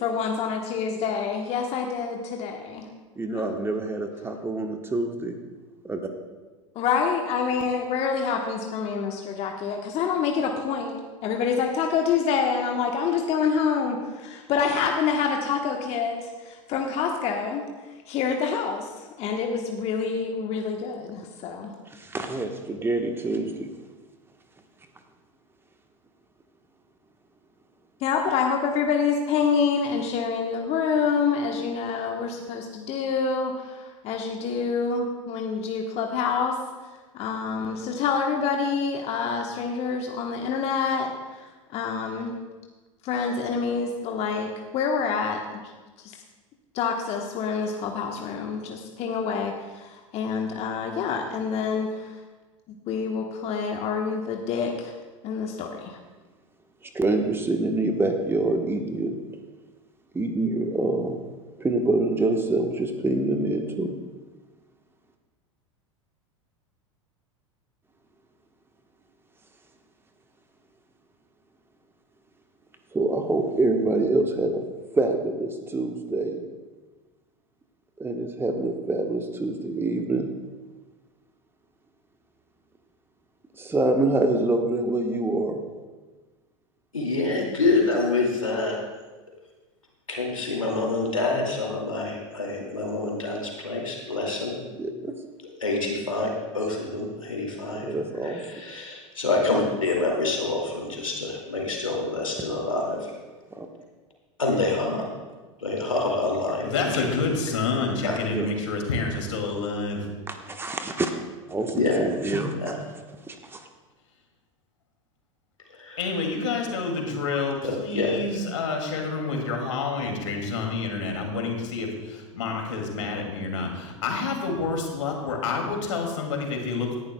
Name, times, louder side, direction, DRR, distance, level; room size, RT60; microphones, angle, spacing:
voice 1, 0.0-2.9 3.3-3.4 6.7-16.2 16.4-17.6 18.1-21.7 28.0-36.6 37.1-41.1 41.4-42.4 43.0-45.4 46.0-46.2 46.7-52.1 52.9-54.9 55.2-56.0, left 6 dB, 40° left, 2 dB, 1.1 m, -27 dB
voice 2, 3.2-5.3 5.8-6.0 21.9-23.7 56.9-59.1 60.1-61.2 61.6-63.9 72.9-74.6 74.9-76.4 78.0-80.3 83.6-85.6 94.8-95.1 97.8-98.4 103.5-103.7 108.3-108.5 110.3-111.1 111.5-112.7 113.3-113.6, right 2 dB, 15° right, 4 dB, 1.2 m, -26 dB
voice 3, 86.9-88.8 90.1-94.6 95.6-97.9 98.5-103.1 104.4-105.0 105.6-107.3 108.0-108.2 111.8-112.0 112.6-112.7 115.8-116.0 117.6-118.2, left 3 dB, 90° left, 0 dB, 2.3 m, -26 dB
voice 4, 106.6-110.0 116.0-127.0, left 4 dB, 70° left, 2 dB, 2.4 m, -28 dB
18.0 x 11.0 x 2.2 m, 1.3 s
figure-of-eight pair, 85°, 17 cm